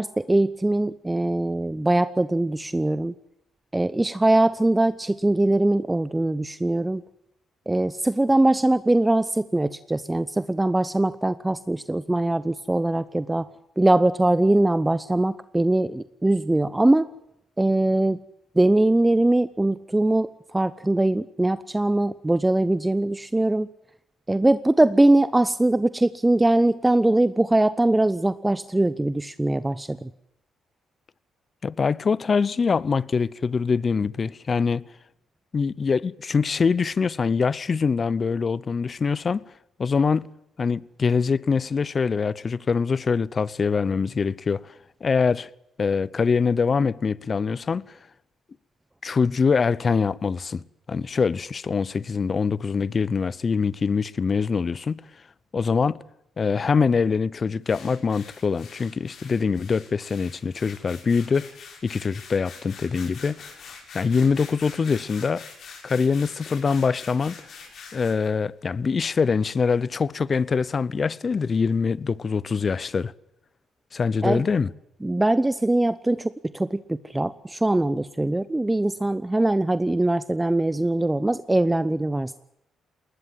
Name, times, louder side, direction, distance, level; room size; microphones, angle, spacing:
voice 1, 0.0-3.1 3.7-7.0 7.7-13.5 13.8-17.1 17.6-18.2 18.6-23.7 24.3-30.1 74.2-74.4 75.0-82.4, right 2 dB, 10° right, 0.8 m, -22 dB
voice 2, 31.6-34.8 35.5-39.4 39.8-40.3 40.6-44.6 45.0-45.5 45.8-48.0 49.0-50.6 50.9-55.0 55.5-56.0 56.4-61.5 61.8-63.4 63.9-65.4 65.8-67.4 67.9-73.1 73.9-74.7, left 5 dB, 40° left, 0.8 m, -24 dB
sound 1, 57.6-68.3, left 5 dB, 65° left, 7.0 m, -45 dB
20.0 x 20.0 x 7.6 m
cardioid pair, 90°, 0 cm